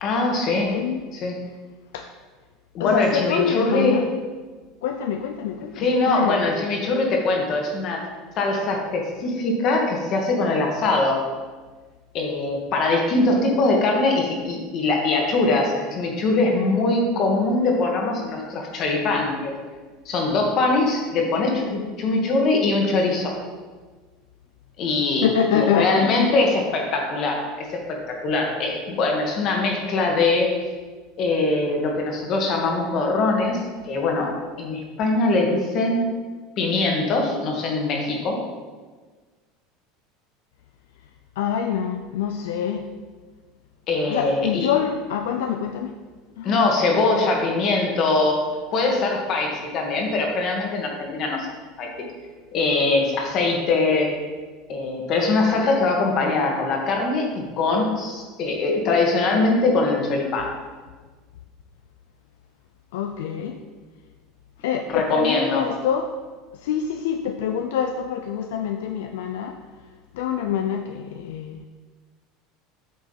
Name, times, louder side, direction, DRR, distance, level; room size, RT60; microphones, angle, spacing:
voice 1, 0.0-0.7 1.1-1.4 2.7-4.0 5.8-8.0 8.4-11.2 12.1-19.5 20.1-23.4 24.8-30.5 31.2-33.6 33.9-36.0 36.6-38.4 43.9-44.7 46.4-48.4 48.7-51.5 51.8-51.9 52.5-54.1 54.7-60.5 64.9-65.6, left 3 dB, 50° left, 1 dB, 1.8 m, -22 dB
voice 2, 0.7-1.0 1.9-2.1 2.8-4.0 4.8-6.4 25.2-26.3 41.4-42.8 44.1-46.0 46.4-46.6 62.9-63.6 64.6-66.1 66.6-69.6 70.1-71.7, left 8 dB, 80° left, 5 dB, 0.4 m, -25 dB
8.6 x 3.6 x 5.7 m, 1.4 s
supercardioid pair, 110°, 0 cm